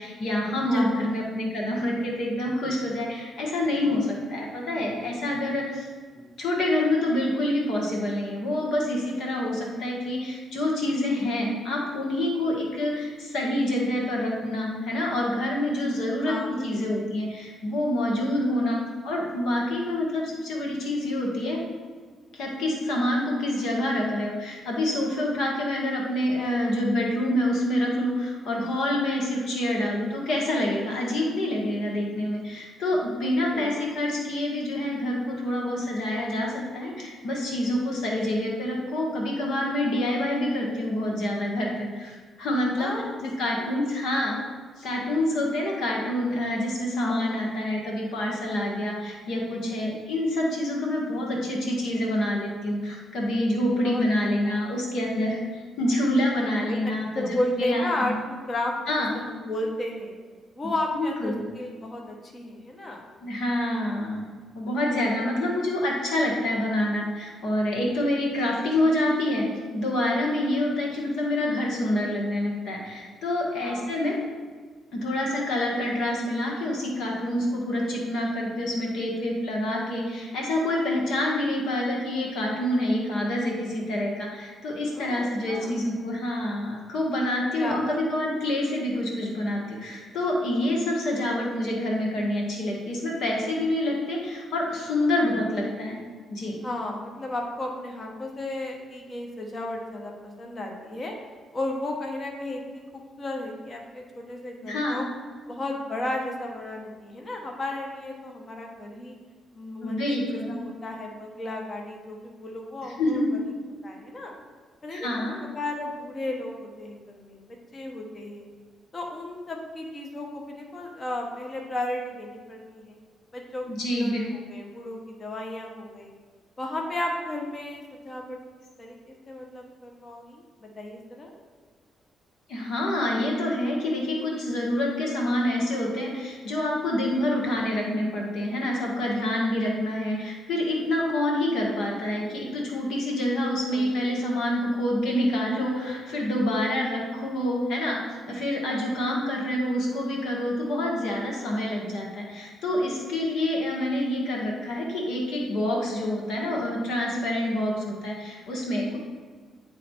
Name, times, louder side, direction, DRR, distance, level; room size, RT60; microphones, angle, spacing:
voice 1, 0.0-5.9 6.4-21.6 22.3-42.9 43.2-44.4 44.8-55.4 55.8-58.1 58.9-59.1 60.9-61.4 63.2-64.2 64.5-69.5 69.7-74.1 74.9-96.0 96.3-96.6 104.6-105.0 109.8-110.5 113.0-113.3 114.9-115.4 123.6-124.3 132.5-159.0, left 1 dB, 75° left, -1 dB, 1.6 m, -27 dB
voice 2, 0.7-1.1 16.3-16.7 26.4-26.8 33.2-33.8 42.8-43.8 47.0-47.4 53.8-54.6 56.7-58.7 59.1-60.1 60.6-63.0 64.9-65.1 73.6-73.9 84.9-85.8 87.6-88.0 96.6-101.1 101.5-105.0 105.5-109.1 109.5-113.2 113.8-114.3 114.8-118.5 118.9-123.0 123.3-123.6 123.9-126.1 126.6-128.4 128.8-131.3 143.7-144.0, left 1 dB, 35° left, 1 dB, 1.1 m, -34 dB
9.1 x 3.2 x 4.4 m, 1.5 s
cardioid pair, 90°, 0 cm